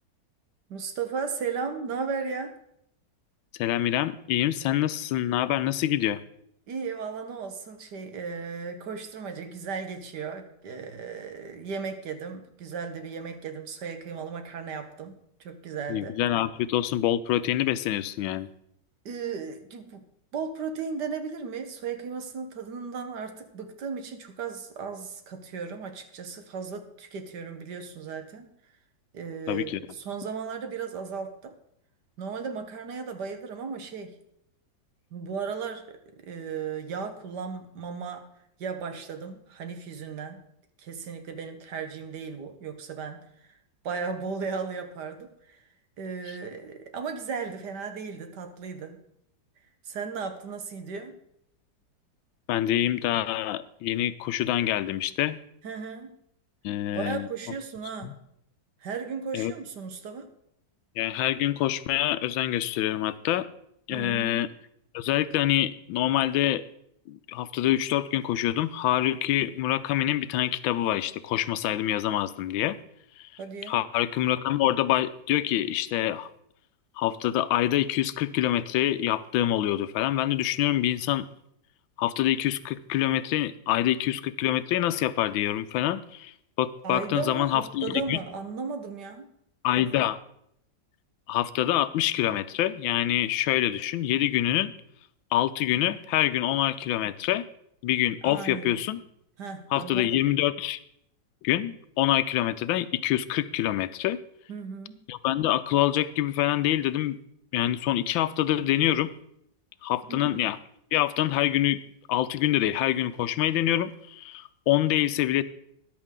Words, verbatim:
Mustafa selam, ne haber ya? Selam İrem. İyiyim. Sen nasılsın? Ne haber? Nasıl gidiyor? İyi valla ne olsun şey e, koşturmaca güzel geçiyor. E, yemek yedim, güzel de bir yemek yedim. Soya kıymalı makarna yaptım. Çok Ne güzeldi. güzel, afiyet olsun. Bol proteinli besleniyorsun yani. E, bu- Bol protein denebilir mi? Soya kıymasının tadından artık bıktığım için çok az az katıyorum açıkçası. Fazla tüketiyorum biliyorsun zaten. Tabii E, ki. Son zamanlarda biraz azalttım. Normalde makarnaya da bayılırım ama şey bu aralar e, yağ kullanmamaya başladım. Hanif yüzünden. Kesinlikle benim tercihim değil bu. Yoksa ben bayağı bol yağlı yapardım. E, ama güzeldi, fena değildi, tatlıydı. Sen ne yaptın, nasıl gidiyor? Ben de iyiyim. Daha yeni koşudan geldim işte. Hı hı. Bayağı Ee, koşuyorsun ha. Her gün koşuyor evet. musun Mustafa? Yani her gün koşmaya özen gösteriyorum hatta. Hı hı. Ee, özellikle hani normalde haftada üç dört gün koşuyordum. Haruki Murakami'nin bir tane kitabı var işte. Koşmasaydım yazamazdım diye. Hadi ya. Haruki Murakami orada bay- diyor ki işte haftada ayda iki yüz kırk kilometre yaptığım oluyordu falan. Ben de düşünüyorum bir insan haftada iki yüz kırk kilometre, ayda iki yüz kırk kilometreyi nasıl yapar diyorum falan. Bak, baktığın Ayda mı zaman hafta haftada yedi mı? gün, Anlamadım ya. ayda haftada altmış kilometre. Yani şöyle düşün, yedi gününün altı günü her gün onar kilometre. Bir gün off Aynen. yapıyorsun. Heh, Haftada anladım. yirmi dört gün onar kilometreden iki yüz kırk kilometre. Hı hı. Ya ben de akıl alacak gibi falan değil dedim. Yani son iki haftadır deniyorum. Haftanın ya bir haftanın her günü altı günde değil her günü koşmayı deniyorum. on değilse bile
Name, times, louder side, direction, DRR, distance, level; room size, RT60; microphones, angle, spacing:
voice 1, 0.7-2.6 6.7-16.1 19.0-28.5 29.1-31.5 32.2-34.2 35.1-38.3 38.6-40.5 40.8-43.6 43.8-45.7 46.0-49.0 49.8-51.1 55.6-56.1 56.9-58.2 58.8-60.3 63.9-64.4 73.4-73.8 86.8-89.3 89.8-89.9 98.2-98.8 99.4-100.2 104.5-105.0 110.1-110.4, right 5 dB, 65° right, 8 dB, 1.6 m, -36 dB
voice 2, 3.6-6.2 15.9-18.5 29.5-29.8 52.5-55.4 56.6-57.3 58.0-58.1 59.3-59.5 61.0-63.5 63.9-64.5 64.9-66.6 67.1-72.8 73.2-73.3 73.7-76.3 77.0-81.2 82.0-88.2 89.6-90.2 91.3-94.7 95.3-97.5 97.8-99.0 99.7-100.8 101.4-104.2 105.1-107.2 107.5-109.1 109.8-110.6 110.9-111.8 112.1-115.4, left 13 dB, 90° left, 15 dB, 1.4 m, -26 dB
13.5 x 10.5 x 3.7 m, 0.75 s
omnidirectional pair, 2.1 m